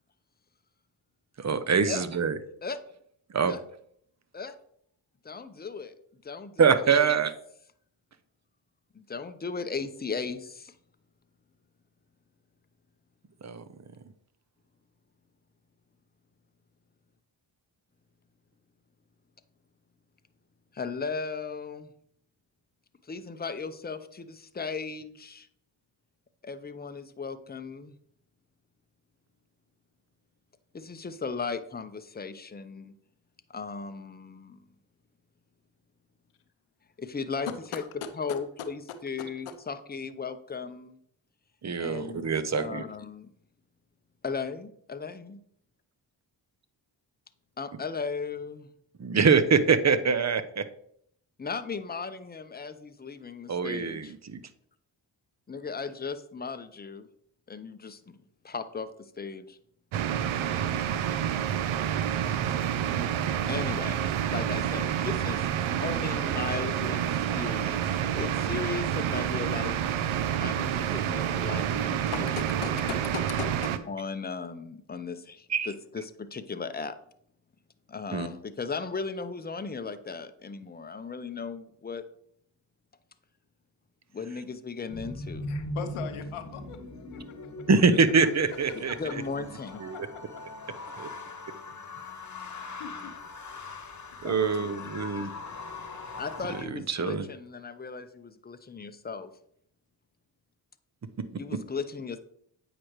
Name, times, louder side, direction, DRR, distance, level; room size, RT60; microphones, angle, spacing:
voice 1, 1.4-2.4 3.3-3.6 6.6-7.3 13.4-13.6 41.6-42.8 49.0-50.7 53.5-54.4 75.5-75.7 78.1-78.3 87.7-89.0 89.8-90.1 91.0-91.1 94.2-95.3 96.5-97.3 101.5-101.6, right 5 dB, 35° right, 13 dB, 0.7 m, -24 dB
voice 2, 5.2-7.1 8.9-10.7 20.7-21.9 23.0-25.5 26.4-28.0 30.7-32.9 33.5-34.6 37.0-37.8 38.2-41.0 41.8-42.3 42.6-43.3 44.2-45.4 47.6-48.7 51.4-54.1 55.5-57.1 57.5-58.2 58.4-59.6 63.5-64.0 64.3-65.5 65.8-67.8 68.1-69.8 70.4-72.3 72.7-72.8 73.9-77.0 77.9-82.0 84.1-85.5 88.7-89.8 96.2-99.3 101.4-102.2, left 5 dB, 20° left, 10 dB, 0.7 m, -36 dB
sound 1, 59.9-73.8, right 9 dB, 75° right, 0.6 m, -28 dB
voice 3, 72.1-73.7 85.5-87.7 88.9-89.0 89.9-90.2 92.3-92.5 92.8-93.1 94.2-94.9, left 7 dB, 85° left, 8 dB, 0.8 m, -39 dB
sound 2, 84.9-96.6, left 2 dB, 35° left, 1.2 m, -40 dB
8.4 x 5.0 x 3.1 m, 0.67 s
supercardioid pair, 40°, 49 cm